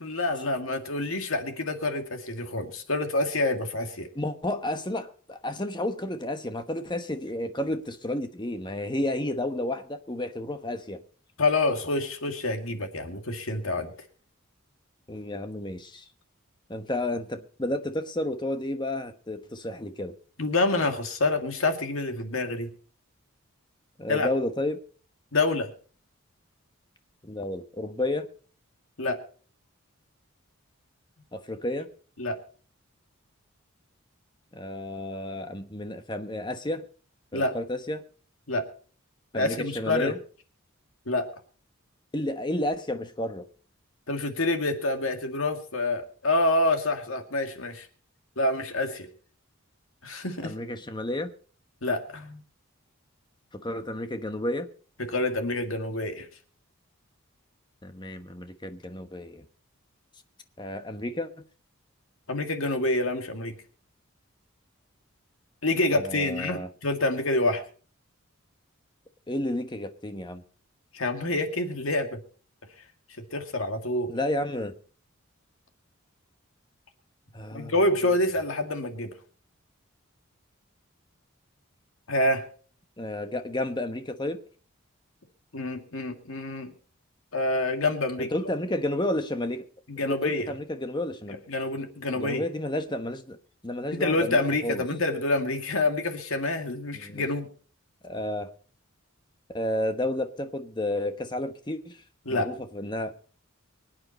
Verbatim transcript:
لا لا، ما تقوليش بعد كده قارة آسيا دي خالص، قارة آسيا يبقى في آسيا. ما هو اصل انا اصل أنا مش عاوز قاره اسيا، ما قاره اسيا دي قاره استراليا ايه؟ ما هي هي دوله واحده وبيعتبروها في اسيا. خلاص خش خش، هجيبك يا عم، خش انت ودي. يا عم ماشي. انت انت بدات تخسر وتقعد ايه بقى ت- تصيح لي كده. ده ما انا هخسرك، مش هتعرف تجيب اللي في دماغي دي. العب. دوله طيب. دولة. دوله اوروبيه. لا. افريقيه. لا. آه من في اسيا. في لا. قاره اسيا. لا. في امريكا آسيا مش قارة. الشماليه. لا. الا الا اسيا مش قاره. انت مش قلت لي بيت- بيعتبروها في اه اه صح صح، ماشي ماشي. لا مش آسيا. امريكا الشماليه. لا. في قاره امريكا الجنوبيه. في قارة أمريكا الجنوبية. تمام امريكا الجنوبيه. آه امريكا. أمريكا الجنوبية، لا مش أمريكا. ليك إجابتين، ها آه أنت قلت أمريكا دي واحدة. ايه اللي ليك اجابتين يا عم؟ يا عم هي كده اللعبة، عشان تخسر على طول. لا يا عم. ما تجاوبش، اقعد آه اسأل لحد ما تجيبها. ها. آه ج- جنب امريكا طيب. مم، مم، مم. آه جنب انت أمريكا. قلت امريكا الجنوبيه ولا الشماليه؟ قلت في امريكا الجنوبية. الجنوبيه ولا الشماليه؟ جنوب الجنوبيه دي جنوبية. ملهاش ده ملهاش ده ده ملهاش أنت دعوه اللي قلت بامريكا أمريكا، طب أنت اللي خالص. بتقول أمريكا. أمريكا في الشمال مش في مم. الجنوب. آه آه دوله بتاخد آه كاس عالم كتير، معروفه لا. في انها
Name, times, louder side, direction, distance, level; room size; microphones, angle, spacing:
voice 1, 0.0-4.1 11.4-13.9 20.4-22.7 24.1-24.3 25.3-25.7 29.0-29.2 32.2-32.4 37.3-37.6 38.5-38.6 39.3-40.1 41.1-41.3 44.1-47.9 48.4-49.1 50.0-50.5 51.8-52.4 55.1-56.3 62.3-63.5 65.6-67.6 70.9-72.2 73.3-74.1 77.5-79.1 82.1-82.4 85.5-86.7 87.3-88.3 89.9-90.5 91.5-92.4 93.9-97.5 102.3-102.5, left 2 dB, 75° left, 2.1 m, -27 dB
voice 2, 4.1-11.0 15.1-16.0 16.7-20.1 24.0-24.8 27.2-28.3 31.3-31.9 34.5-36.8 37.3-38.0 39.3-40.2 42.1-43.5 50.4-51.3 53.5-54.7 57.8-59.4 60.6-61.3 65.9-66.7 69.3-70.4 74.1-74.7 77.3-77.7 83.0-84.4 88.2-89.6 90.0-91.4 92.1-93.4 93.6-94.8 96.9-97.2 98.0-98.5 99.5-102.0 102.3-103.1, left 1 dB, 20° left, 1.1 m, -31 dB
24.5 x 8.8 x 4.2 m
head